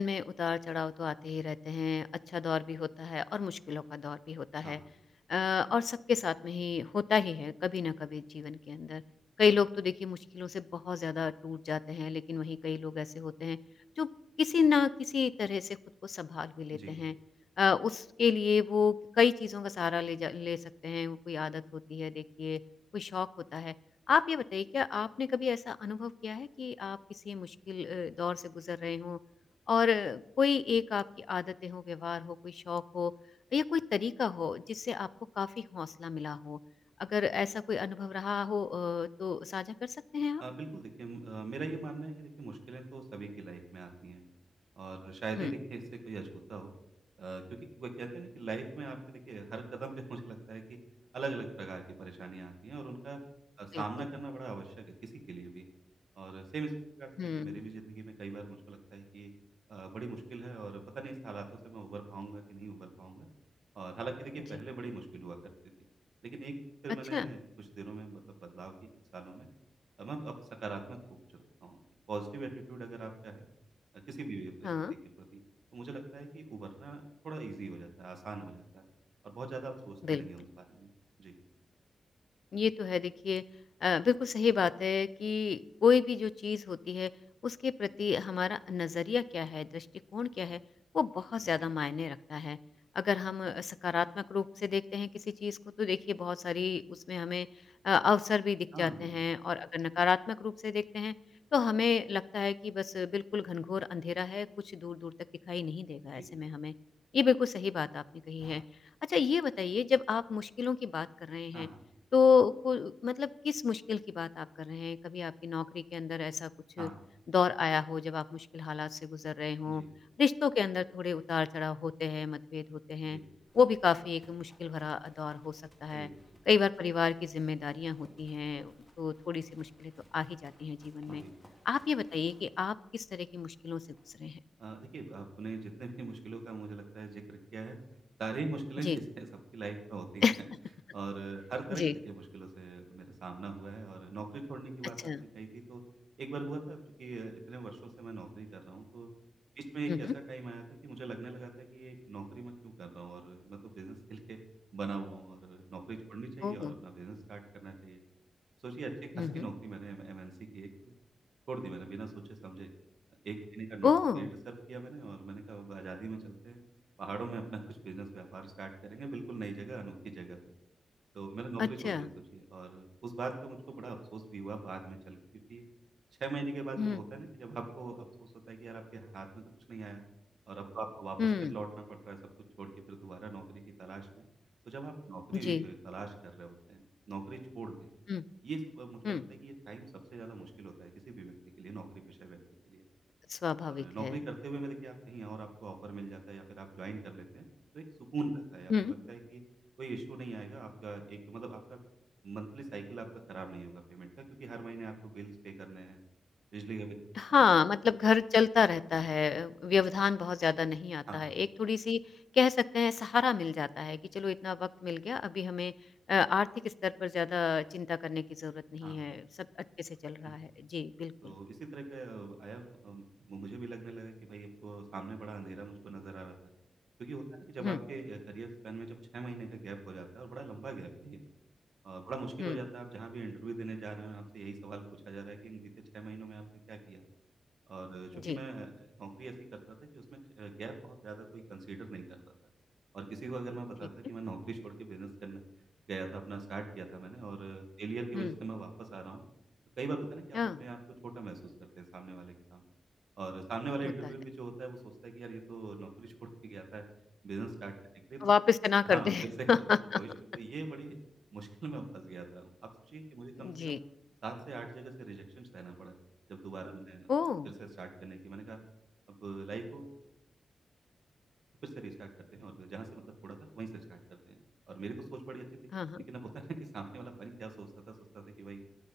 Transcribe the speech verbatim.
में उतार-चढ़ाव तो आते ही रहते हैं, अच्छा दौर भी होता है और मुश्किलों का दौर भी होता है। हाँ, अ, और सबके साथ में ही होता ही है कभी न कभी जीवन के अंदर। कई लोग तो देखिए मुश्किलों से बहुत ज़्यादा टूट जाते हैं, लेकिन वहीं कई लोग ऐसे होते हैं जो किसी न किसी तरह से खुद को सँभाल भी लेते जी। हैं। अ, उसके लिए वो कई चीज़ों का सहारा ले जा ले सकते हैं, वो कोई आदत होती है देखिए, कोई शौक होता है। आप ये बताइए क्या आपने कभी ऐसा अनुभव किया है कि आप किसी मुश्किल अ, दौर से गुज़र रहे हों और कोई एक आपकी आदतें हो, व्यवहार हो, कोई शौक हो या कोई तरीका हो जिससे आपको काफ़ी हौसला मिला हो? अगर ऐसा कोई अनुभव रहा हो अ, तो साझा कर सकते हैं आप? अ, बिल्कुल देखिए अ, मेरा ये मानना है कि देखिए मुश्किलें तो सभी की लाइफ़ में आती हैं और शायद ही हुँ, देखिए इससे कोई अछूता हो। अ, क्योंकि वो कहते हैं ना कि लाइफ़ में आपके देखिए हर कदम पे मुझे लगता है कि अलग-अलग प्रकार की परेशानियाँ आती हैं और उनका अ, सामना बिल्कुल। करना बड़ा आवश्यक है किसी के लिए भी। और सेम इसी प्रकार से देखिए हुँ, मेरी भी ज़िंदगी में कई बार मुझको लगता है कि अ, बड़ी मुश्किल है और पता नहीं इस हालातों से मैं उभर पाऊँगा कि नहीं उभर पाऊँगा। और हालाँकि देखिए जी। पहले बड़ी मुश्किल हुआ करती थी। लेकिन एक चीज़ फिर अच्छा, मैंने कुछ दिनों में मतलब बदलाव की कुछ सालों में अब मैं अब सकारात्मक सोच रखता हूँ। पॉज़िटिव एटीट्यूड अगर आपका है अ, किसी भी हाँ, परिस्थिति के प्रति, तो मुझे लगता है कि उभरना थोड़ा ईज़ी हो जाता है, आसान हो जाता है और बहुत ज़्यादा आप सोचते नहीं हैं बिल्कुल। उस बारे में। जी, ये तो है देखिए अ, बिल्कुल सही बात है कि कोई भी जो चीज़ होती है उसके प्रति हमारा नज़रिया क्या है, दृष्टिकोण क्या है, वो बहुत ज़्यादा मायने रखता है। अगर हम सकारात्मक रूप से देखते हैं किसी चीज़ को तो देखिए बहुत सारी उसमें हमें अ, अवसर भी दिख हाँ, जाते बिल्कुल। हैं और अगर नकारात्मक रूप से देखते हैं तो हमें लगता है कि बस बिल्कुल घनघोर अंधेरा है, कुछ दूर-दूर तक दिखाई नहीं देगा जी, ऐसे में हमें। ये बिल्कुल सही बात आपने कही है। अच्छा ये बताइए जब आप मुश्किलों की बात कर रहे हाँ, हैं हाँ, तो को मतलब किस मुश्किल की बात आप कर रहे हैं? कभी आपकी नौकरी के अंदर ऐसा कुछ हाँ, हाँ। दौर आया हो जब आप मुश्किल हालात से गुज़र रहे हों? जी, रिश्तों के अंदर थोड़े उतार-चढ़ाव होते हैं, मतभेद होते हैं, जी, वो भी काफ़ी एक मुश्किल भरा अ, दौर हो सकता है। जी, कई बार परिवार की ज़िम्मेदारियाँ होती हैं, तो थोड़ी-सी मुश्किलें तो आ ही जाती हैं जीवन में। जी। आप ये बताइए कि आप किस तरह की मुश्किलों से गुज़रे हैं? अ, देखिए आपने जितने भी मुश्किलों का मुझे लगता है ज़िक्र किया है, सारी मुश्किलें जी। किस सबकी लाइफ़ में होती हैं और हर तरह की जी। देखिए मुश्किलों से मेरा सामना हुआ है और नौकरी छोड़ने की बात अच्छा। आपने कही थी तो एक बार हुआ था चूँकि इतने वर्षों से मैं नौकरी कर रहा हूँ, तो बीच में हुँ, एक हुँ। ऐसा टाइम आया था कि मुझे लगने लगा था कि ये नौकरी मैं क्यों कर रहा हूँ और मैं तो बिज़नेस के लिए बना हुआ हूँ और नौकरी छोड़नी चाहिए और ओह! अपना बिज़नेस स्टार्ट करना चाहिए। सोचिए अच्छी हुँ, खासी हुँ। नौकरी मैंने एम एमएनसी की एक छोड़ दी मैंने बिना सोचे-समझे। एक महीने का नोटिस ओह! पीरियड सर्व किया मैंने और मैंने कहा अब आज़ादी में चलते हैं। पहाड़ों में अपना कुछ बिज़नेस व्यापार स्टार्ट करेंगे, बिल्कुल नई जगह, अनोखी जगह पे। तो मैंने नौकरी छोड़ अच्छा। दी सोचिए और उस बात का मुझको बड़ा अफ़सोस भी हुआ बाद में चल के क्योंकि छह महीने के बाद जब हुँ, होता है ना कि जब आपको अफ़सोस होता है कि यार आपके हाथ में तो कुछ नहीं आया और अब तो आपको वापस फिर हुँ। लौटना पड़ रहा है सब कुछ छोड़ के फिर दोबारा नौकरी की तलाश में। तो जब आप नौकरी जी। अ, तलाश कर रहे होते हैं, नौकरी छोड़ दें, हुँ, ये स मुझे हुँ। लगता है कि ये टाइम सबसे ज़्यादा मुश्किल होता है किसी भी व्यक्ति के लिए, नौकरी-पेशा व्यक्ति के लिए। और स्वाभाविक है। नौकरी करते हुए में देखिए आप कहीं और आपको ऑफ़र मिल जाता है या फिर आप जॉइन कर लेते हैं, तो एक सुकून रहता है। आपको हुँ, लगता है कि कोई इश्यू नहीं आएगा, आपका एक मतलब आपका मंथली साइकिल आपका खराब नहीं होगा पेमेंट का क्योंकि हर महीने आपको बिल्स पे करने हैं, बिजली का बिल पे हाँ, करना मतलब घर चलता रहता है, व्यवधान बहुत ज़्यादा नहीं आता है। हाँ, एक थोड़ी-सी कह सकते हैं सहारा मिल जाता है कि चलो इतना वक़्त मिल गया, अभी हमें अ, आर्थिक स्तर पर ज़्यादा चिंता करने की ज़रूरत नहीं हाँ। है, सब अच्छे से चल रहा है। जी, बिल्कुल। तो इसी तरह का अ, आया अम, मुझे भी लगने लगा कि भाई अब तो सामने बड़ा अंधेरा मुझको नज़र आ रहा था। क्योंकि होता है ना कि जब हुँ, आपके अ, करियर स्पैन में जब छह महीने का गैप हो जाता है और बड़ा लंबा गैप है ये और बड़ा मुश्किल हो हुँ, जाता है, आप जहाँ भी इंटरव्यू देने जा रहे हैं, आपसे यही सवाल पूछा जा रहा है कि इन बीते छह महीनों में आपने क्या किया? और चूँकि जी। मैं अ, नौकरी ऐसी करता था कि उसमें च गैप बहुत ज़्यादा कोई कंसीडर नहीं करता था और किसी को अगर मैं ठीक बताता था है। कि मैं नौकरी छोड़ के बिज़नेस करने गया था, अपना स्टार्ट किया था मैंने और फेलियर की वजह हुँ, से मैं वापस आ रहा हूँ। तो कई बार होता है ना कि आप हाँ, अपने आप को छोटा महसूस करते हैं सामने वाले के सामने और सामने वाला होता इंटरव्यू है। भी जो होता है वो सोचता है कि यार ये तो नौकरी छोड़ के गया था बिज़नेस स्टार्ट करने के लिए लेकिन वापिस से ना कर दें। हाँ, फिर से करने की कोशिश की। तो ये बड़ी मुश्किल में फँस गया था। आप सोचिए कि मुझे कम से कम जी। सात से आठ जगह से रिजेक्शन सहना पड़ा, जब दोबारा मैंने ओह! फिर से स्टार्ट करने की मैंने कहा अब लाइफ़ को फिर से रिस्टार्ट करते हैं और जहाँ से मतलब छोड़ा था वहीं से स्टार्ट करते हैं। और मेरी तो सोच बड़ी अच्छी थी, हाँ, हाँ। लेकिन अब होता है ना कि सामने वाला पता नहीं क्या सोचता था, सोचता था कि भाई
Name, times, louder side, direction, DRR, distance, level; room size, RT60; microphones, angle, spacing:
voice 1, 0.0-4.8 5.3-9.0 9.4-13.6 14.0-14.1 14.4-17.2 17.6-22.6 22.9-23.7 24.1-29.2 29.7-33.1 33.5-35.1 35.4-36.6 37.0-40.4 45.4-45.5 53.7-53.8 57.2-57.7 67.1-67.3 74.6-74.9 80.0-80.2 82.5-83.4 83.8-87.1 87.4-89.9 90.1-90.6 90.9-92.6 92.9-97.5 97.8-101.1 101.5-105.1 105.5-106.7 107.1-108.6 109.0-111.7 112.1-116.5 116.8-116.9 117.3-119.8 120.2-123.2 123.5-126.1 126.5-128.7 129.0-131.2 131.7-133.8 134.2-134.4 138.8-139.0 140.2-140.4 141.7-141.9 145.0-145.2 149.9-150.1 156.4-156.7 159.2-159.5 163.8-164.3 171.6-172.1 176.8-177.0 181.2-181.5 185.3-185.7 188.1-188.2 189.0-189.2 193.3-194.2 198.7-198.9 207.2-212.0 212.3-215.7 216.1-219.3 219.8-221.3 227.6-227.8 232.4-232.6 238.2-238.4 248.1-248.3 250.4-250.6 258.2-260.0 263.4-263.8 267.1-267.5 275.7-276.0, left 6 dB, 60° left, 19 dB, 0.4 m, -31 dB
voice 2, 40.4-44.2 44.8-46.7 47.2-47.4 47.8-50.8 51.1-53.2 53.6-55.6 56.2-59.3 59.7-63.3 63.7-65.5 66.2-66.5 66.8-68.7 69.1-69.5 70.0-70.3 70.6-71.0 71.6-71.8 72.1-73.4 74.1-74.7 75.3-75.4 75.7-78.8 79.2-80.9 81.2-81.3 98.7-99.1 106.1-106.3 111.5-111.8 116.8-116.9 119.7-119.9 123.0-123.2 125.9-126.1 131.0-131.3 134.6-137.8 138.2-139.3 139.5-140.2 140.9-145.0 145.3-145.8 146.2-149.1 149.6-154.4 154.7-158.0 158.6-160.9 161.5-162.7 163.2-166.6 167.0-170.4 171.1-175.2 175.5-175.6 176.2-179.4 179.7-180.0 180.5-182.2 182.6-184.2 184.7-187.9 188.4-192.4 192.7-192.8 193.6-197.5 197.7-197.8 198.1-199.4 199.8-201.8 202.2-204.1 204.4-206.0 206.5-207.3 211.1-211.2 218.8-219.0 220.2-220.3 221.2-226.5 227.0-231.2 231.8-237.0 237.7-239.6 239.9-240.0 240.4-242.2 242.9-245.4 245.9-249.2 249.8-250.8 251.0-252.6 253.2-256.8 257.2-257.7 258.1-258.2 258.9-259.3 260.0-260.1 260.3-260.9 261.3-262.5 262.8-263.8 264.2-265.9 266.3-267.1 267.4-268.6 269.1-269.9 271.6-274.4 274.7-275.5 276.1-278.6, right 3 dB, 60° right, 4 dB, 2.0 m, -43 dB
Livestock farm animals working animals, 123.4-134.2, equal, 10° left, 2.2 m, -62 dB
13.0 x 10.5 x 5.5 m, 0.81 s
wide cardioid pair, 160°, 0 cm